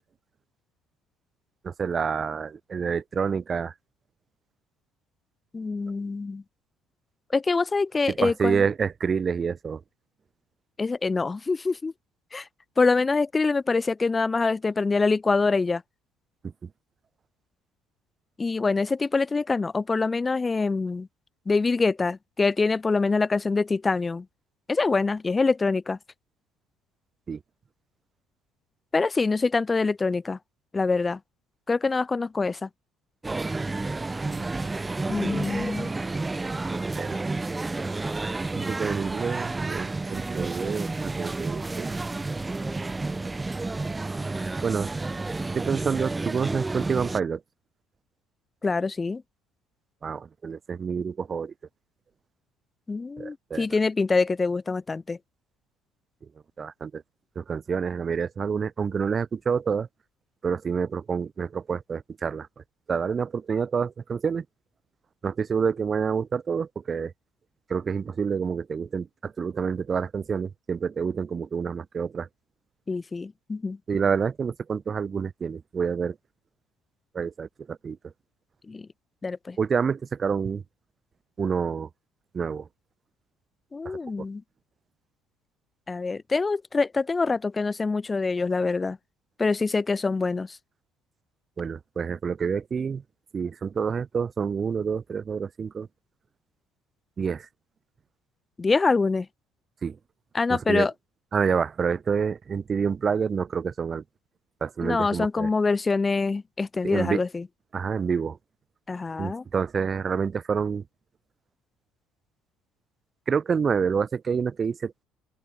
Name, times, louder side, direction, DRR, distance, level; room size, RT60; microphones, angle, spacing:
voice 1, 1.6-3.7 8.1-9.8 16.6-16.7 27.3-27.4 34.2-34.5 36.9-37.2 38.5-41.9 44.6-44.9 45.5-47.4 50.0-51.5 53.2-53.7 56.6-57.0 57.4-59.9 60.4-64.4 65.2-67.1 67.7-72.3 73.9-76.2 77.1-78.1 79.6-80.6 81.4-81.9 82.3-82.7 83.8-84.0 91.6-93.0 93.3-95.9 97.2-97.5 99.8-100.0 100.5-100.9 101.3-104.0 104.6-105.5 106.8-107.2 107.7-108.4 109.2-110.8 113.3-115.0, right 6 dB, 35° right, 2.0 m, -28 dB
voice 2, 5.5-6.4 7.3-8.6 10.8-11.9 12.3-12.5 12.8-15.8 18.4-21.1 21.5-24.3 24.7-26.0 28.9-30.4 30.7-31.2 31.7-32.7 35.1-35.9 48.6-49.2 52.9-55.2 72.9-73.8 78.7-78.9 79.2-79.6 83.7-84.4 85.9-89.0 89.4-90.6 98.6-99.3 100.3-100.9 104.8-107.4 108.9-109.4, left 4 dB, 20° left, 0.5 m, -25 dB
sound 1, 33.2-47.2, right 3 dB, 15° right, 0.8 m, -30 dB
open air
cardioid pair, 100°, 0 cm